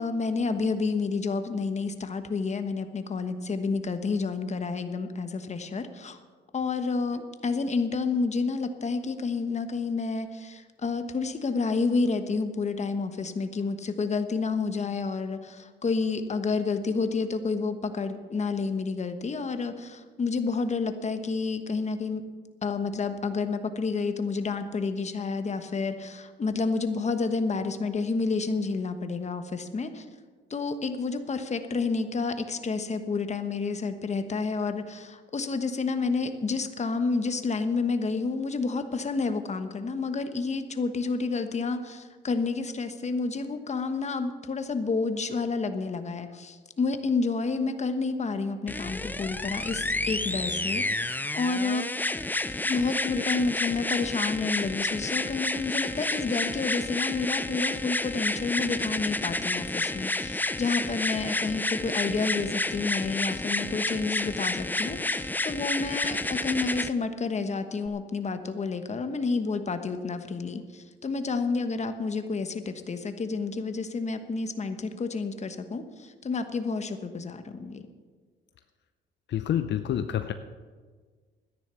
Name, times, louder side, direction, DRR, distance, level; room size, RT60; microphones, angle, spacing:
voice 1, 0.0-6.2 6.5-22.2 22.6-30.0 30.5-51.9 52.6-77.9, left 4 dB, 35° left, 8 dB, 1.2 m, -30 dB
sound 1, 48.7-66.9 67.9-68.0, left 2 dB, 10° left, 0.6 m, -30 dB
voice 2, 79.3-80.3, left 10 dB, 65° left, 9 dB, 0.7 m, -28 dB
13.0 x 10.5 x 6.8 m, 1.5 s
cardioid pair, 90°, 20 cm